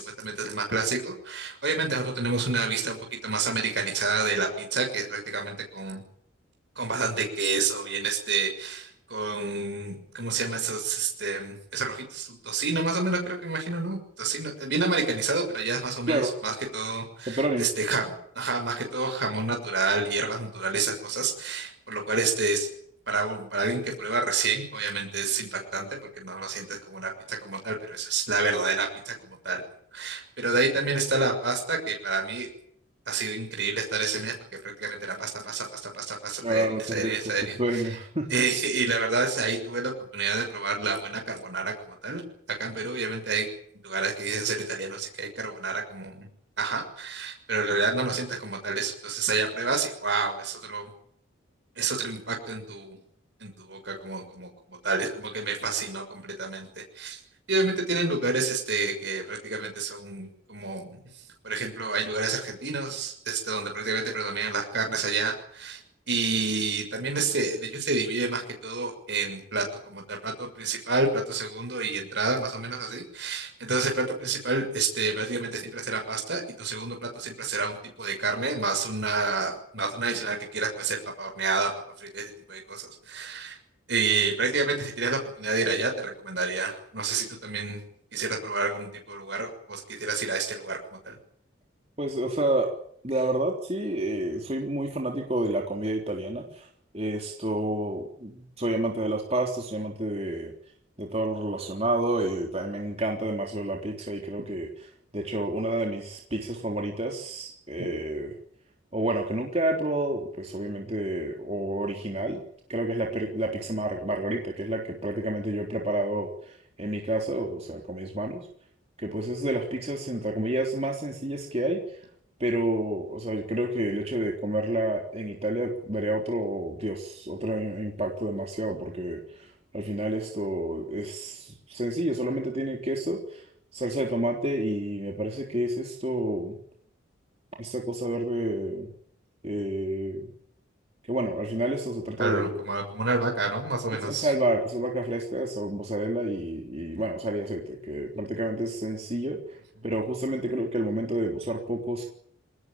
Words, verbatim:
completamente del más clásico. Obviamente nosotros tenemos una vista un poquito más americanizada de la pizza, que es prácticamente con, con bastante queso, bien este, con, ¿cómo se llama esos, este, esos rojitos? Tocino, más o menos, creo que me imagino, ¿no? Tocino, bien americanizado, pero ya es más o menos, Claro, más que todo, pepperoni. este, ja- ajá, más que todo jamón natural, hierbas naturales, esas cosas, por lo cual este es, para, un- para alguien que prueba recién, obviamente es impactante, porque no lo sientes como una pizza como tal, pero esa es la verdadera pizza como tal. Pero de ahí también está la pasta, que para mí ha sido increíble estar ese mes, porque prácticamente la pasta, pasta, pasta, pasta, pasta, está Ah, está sí, está súper bueno. eh, y la verdad es que ahí tuve la oportunidad de probar la buena carbonara como tal. Acá en Perú obviamente hay lugares que dicen ser italianos, así que hay carbonara como, ajá, pero en realidad no lo sientes como tal eso. Entonces allá pruebas y wow, es otro, es otro impacto en tu, en tu boca como, como, como tal. Es como que me fascinó completamente. Y obviamente tienen lugares este, que prácticamente son como, por ejemplo, hay lugares argentinos este, donde prácticamente predominan las carnes allá. Y también este, de hecho se divide más que todo en platos, como tal, plato principal, plato segundo y entrada, más o menos así. Entonces el plato principal este, prácticamente siempre será pasta y tu segundo plato siempre será un tipo de carne más una, más una adicional que quieras, puede ser papa horneada, papa frita, ese tipo de cosas. Y prácticamente si tienes la oportunidad de ir allá, te recomendaría. No sé si tú también quisieras probar algún tipo de lugar o si quisieras ir a este lugar como tal. Pues, o sea, la verdad sí, eh, soy muy fanático de la comida italiana. Esto, soy amante de las pastas, soy amante de, de todo lo relacionado. Eh, también me encanta demasiado la pizza y creo que, de hecho, una de mis pizzas favoritas, eh, o bueno, que nunca he probado, pues obviamente, o original, creo que es la, per- la pizza mar- margarita, que es la que prácticamente yo he preparado en mi casa, o sea, con mis manos que pues es de las pizzas, entre comillas, más sencillas que hay, pero, o sea, yo creo que el hecho de comerla en Italia daría otro, Dios, otro impacto demasiado, porque al final esto es sencillo, solamente tiene queso, salsa de tomate y me parece que es esto, esta cosa verde, eh, que bueno, al final esto se trata Claro, de, como, como una albahaca, ¿no? Más o es, es menos. albahaca, es albahaca fresca, es mozzarella y, y bueno, sal y aceite, que prácticamente es sencillo, pero justamente creo que al momento de usar pocos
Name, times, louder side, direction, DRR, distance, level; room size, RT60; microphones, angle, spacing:
voice 1, 0.0-3.0 3.2-6.0 6.8-22.7 23.1-29.6 29.9-32.5 33.1-37.6 38.3-42.2 42.6-43.5 43.8-46.3 46.6-50.9 51.8-53.0 53.4-56.7 56.9-57.2 57.5-61.0 61.4-65.8 66.1-81.7 82.0-83.6 83.9-87.8 88.1-90.8 91.1-91.2 142.2-144.3, right 4 dB, 60° right, 2 dB, 6.6 m, -29 dB
voice 2, 17.3-17.7 36.4-38.5 92.0-92.7 93.0-96.7 96.9-100.5 101.0-104.7 105.1-108.3 108.9-112.4 112.7-118.5 119.0-121.8 122.4-133.5 133.7-136.6 137.6-138.9 139.4-140.3 141.1-142.6 144.0-149.6 149.8-152.1, right 1 dB, 30° right, 1 dB, 3.5 m, -29 dB
24.0 x 19.5 x 9.0 m, 0.66 s
head